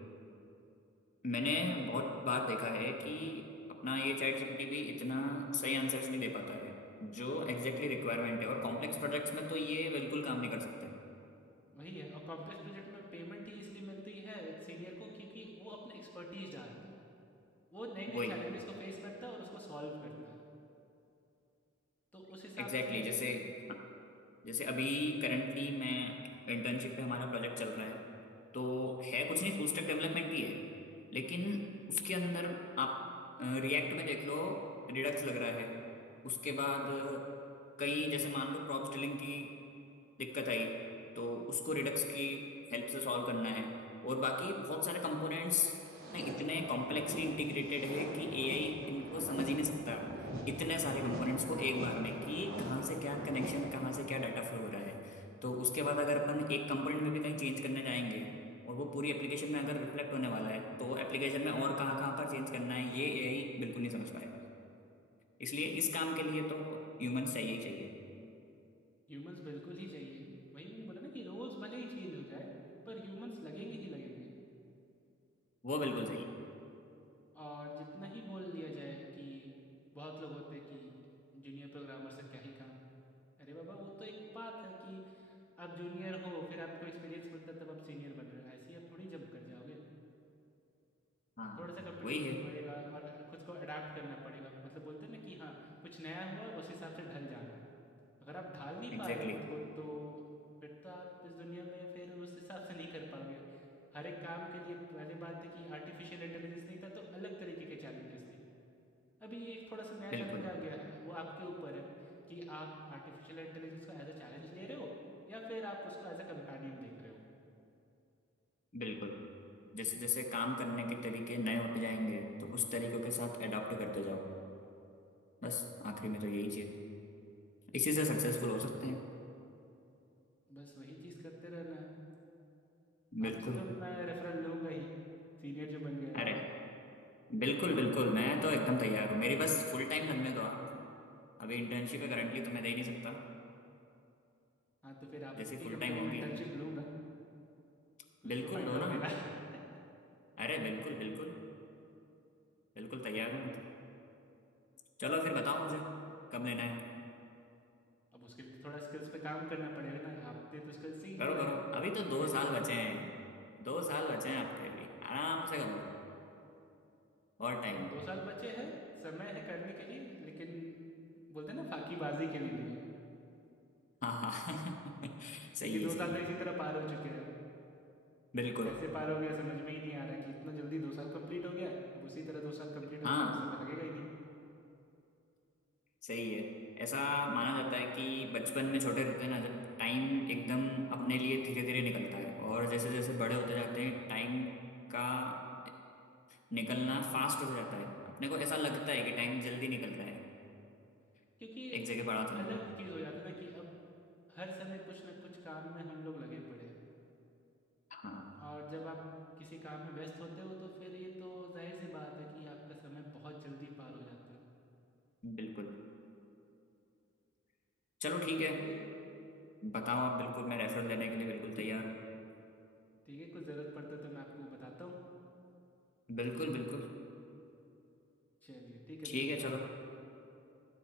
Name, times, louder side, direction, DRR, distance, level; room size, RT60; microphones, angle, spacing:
voice 1, 1.2-6.7 7.0-10.9 18.1-18.4 22.6-23.4 23.7-23.8 24.4-26.2 26.5-28.0 28.5-30.6 31.1-33.0 33.4-34.6 34.9-35.8 36.2-37.3 37.8-39.5 40.2-40.8 41.1-42.4 42.7-43.7 44.0-45.8 46.1-50.1 50.5-58.3 58.7-64.4 65.4-67.9 75.6-76.3 91.4-91.6 92.0-92.4 98.9-99.4 110.1-110.5 118.7-119.2 119.7-124.3 125.4-126.7 127.7-129.0 133.1-133.6 136.1-136.5 137.3-140.6 141.4-143.2 145.4-146.3 148.2-149.0 150.4-151.4 152.8-153.6 155.0-155.9 156.3-156.8 161.2-163.1 163.6-165.9 167.4-167.9 174.0-176.1 178.3-178.7 183.0-183.4 186.0-186.5 186.8-194.6 194.9-195.4 196.5-197.9 198.2-200.2 201.7-202.6 207.9-208.3 215.2-215.7 218.0-218.6 219.6-221.9 226.1-226.9 229.0-229.6, left 2 dB, 40° left, 4 dB, 0.9 m, -36 dB
voice 2, 11.7-17.0 17.7-20.4 22.1-23.1 69.1-70.2 70.5-72.5 72.8-74.3 77.3-79.5 79.9-80.9 81.3-82.8 83.4-89.8 91.6-97.6 98.2-100.2 100.6-103.6 103.9-108.2 109.2-111.8 112.3-115.0 115.3-117.2 130.5-131.9 133.2-134.9 135.4-136.3 144.8-146.9 148.2-149.3 149.5-149.6 158.1-161.6 162.2-162.4 167.6-170.8 171.3-172.8 175.0-175.1 175.4-177.3 178.6-184.1 201.4-201.9 202.3-203.8 204.3-206.7 208.4-209.0 209.4-214.4 218.4-218.7 223.0-225.0 228.4-229.6, equal, 10° left, -2 dB, 1.3 m, -45 dB
sound 1, 45.7-54.3, right 1 dB, 80° right, 2.2 m, -43 dB
13.0 x 10.0 x 4.3 m, 2.7 s
head